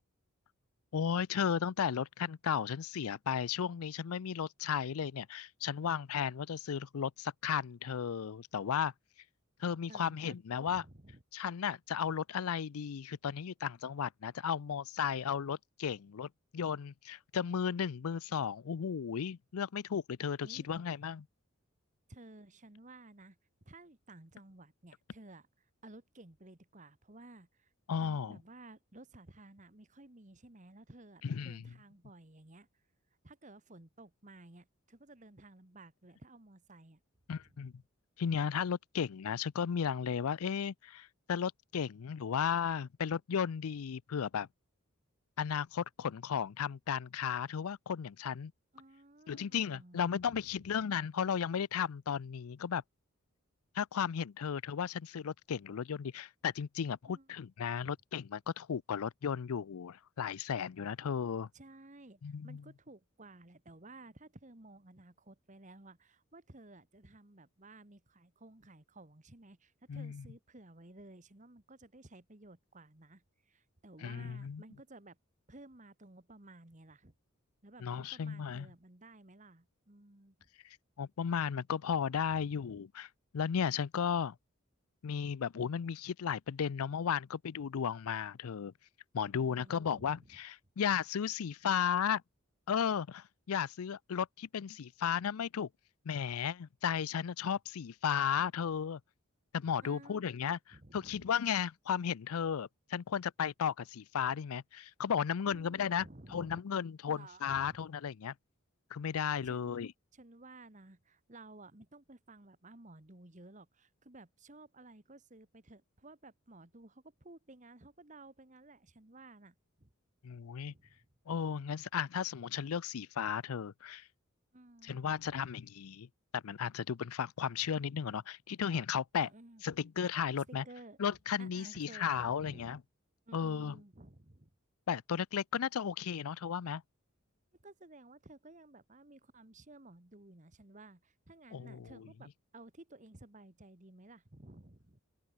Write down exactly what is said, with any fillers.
โอ้ยเธอตั้งแต่รถคันเก่าฉันเสียไปช่วงนี้ฉันไม่มีรถใช้เลยเนี่ยฉันวางแผนว่าจะซื้อรถสักคันเธอแต่ว่าเธอมีอืความเห็นไหมมว่าฉันน่ะจะเอารถอะไรดีคือตอนนี้อยู่ต่างจังหวัดนะจะเอามอไซค์เอารถเก่งรถยนต์จะมือหนึ่งมือสองโอ้โหยเลือกไม่ถูกเลยเธอเธอคิดว่าไงมั่งเธอฉันว่านะถ้าอยู่ต่างจังหวัดเนี่ยเธออะเอารถเก่งไปเลยดีกว่าเพราะว่าอ๋อมันแบบว่ารถสาธารณะไม่ค่อยมีใช่ไหมแล้วเธออะต้องเดินทางบ่อยอย่างเงี้ยถ้าเกิดว่าฝนตกมาเงี้ยเธอก็จะเดินทางลำบากเลยถ้าเอามอไซค์อ่ะอืมทีเนี้ยถ้ารถเก่งนะฉันก็มีลังเลว่าเอ๊ะจะรถเก๋งหรือว่าเป็นรถยนต์ดีเผื่อแบบอนาคตขนของทำการค้าเธอว่าคนอย่างฉันอืหรือจริงๆอ่ะเราไม่ต้องไปคิดเรื่องนั้นเพราะเรายังไม่ได้ทำตอนนี้ก็แบบถ้าความเห็นเธอเธอว่าฉันซื้อรถเก๋งหรือรถยนต์ดีแต่จริงๆอ่ะพูดถึงนะรถเก๋งมันก็ถูกกว่ารถยนต์อยู่หลายแสนอยู่นะเธอใช่อืมันก็ถูมกกว่าแหละแต่ว่าถ้าเธอมองอนาคตไว้แล้วอะว่าเธออะจะทำแบบว่ามีขายคงขายของใช่ไหมถ้าอืเธอซื้อมเผื่อไว้เลยฉันว่ามันก็จะได้ใช้ประโยชน์กว่านะ แต่อืว่ามมันก็จะแบบเพิ่มมาตรงงบประมาณไงล่ะแล้วแบบเนาะงบประมาณใช่ไหม เธอมันได้ไหมล่ะอืมงบประมาณมันก็พอได้อยู่แล้วเนี่ยฉันก็มีแบบโอ้ยมันมีคิดหลายประเด็นเนาะเมื่อวานก็ไปดูดวงมาเธอหมอดูนะก็บอกว่าอย่าซื้อสีฟ้าเอออย่าซื้อรถที่เป็นสีฟ้านะไม่ถูกแหมใจฉันน่ะชอบสีฟ้าเธอแต่หมอดูอ้าวพูดอย่างเงี้ยเธอคิดว่าไงความเห็นเธอฉันควรจะไปต่อกับสีฟ้าดีไหมเขาบอกว่าน้ำเงินก็ไม่ได้นะโทนน้ำเงินโทนเหรอฟ้าโทนอะไรอย่างเงี้ยคือไม่ได้เลฉันย ฉันว่านะเราอ่ะไม่ต้องไปฟังแบบว่าหมอดูเยอะหรอกคือแบบชอบอะไรก็ซื้อไปเถอะเพราะว่าแบบหมอดูเขาก็พูดไปงั้นเขาก็เดาไปงั้นแหละฉันว่าน่ะโอ้ยโอ้งั้นอ่ะถ้าสมมติฉันเลือกสีฟ้าเธออืฉันว่าจะมทำอย่างนี้ แต่มันอาจจะดูเป็นฝากความเชื่อนิดนึงอะเนาะที่เธอเห็นเขาแปะอืมสติกเกอร์ท้ายรถไหม สติกเกอร์รถคันอ่านี้สีอ่าเคยขาวอะไรเงี้ยเอออืมอืม แปะตัวเล็กๆก็น่าจะโอเคเนาะเธอว่าไหมก็แสดงว่าเธอก็ยังแบบว่ามีความเชื่อหมอดูอยู่นะฉันว่าถ้างั้นโอ้น่ะเธอก็ย แบบเอาที่ตัวเองสบายใจดีไหมล่ะ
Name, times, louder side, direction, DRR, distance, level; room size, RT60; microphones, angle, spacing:
voice 1, 0.9-8.9 9.6-10.8 11.3-21.3 27.9-28.4 31.2-31.7 37.3-37.8 38.2-44.5 45.4-48.5 49.3-52.8 53.7-61.5 62.2-62.6 69.9-70.2 74.0-74.6 77.8-78.7 81.0-83.1 83.3-84.4 85.0-88.7 89.1-92.2 92.7-95.7 96.1-99.0 99.5-100.6 100.9-106.1 106.3-108.3 108.9-109.9 120.2-120.7 121.3-124.1 124.8-126.1 126.3-129.3 129.6-130.6 131.0-132.8 133.3-133.8 134.9-136.8 141.5-142.1, left 7 dB, 85° left, 0.5 m, -35 dB
voice 2, 9.9-10.3 10.7-11.2 20.4-20.8 22.1-23.4 23.7-32.7 33.2-37.0 37.4-37.7 48.7-50.8 57.1-57.3 57.8-57.9 61.5-75.2 75.5-77.2 77.6-80.5 82.3-82.8 89.4-90.3 99.8-100.2 100.7-101.3 105.4-106.6 107.1-107.8 109.4-109.8 110.1-119.9 120.7-121.0 124.5-125.3 127.6-127.7 129.2-129.6 130.5-131.0 131.4-132.8 133.3-134.5 137.6-145.0, right 2 dB, 35° right, 1.8 m, -55 dB
open air
head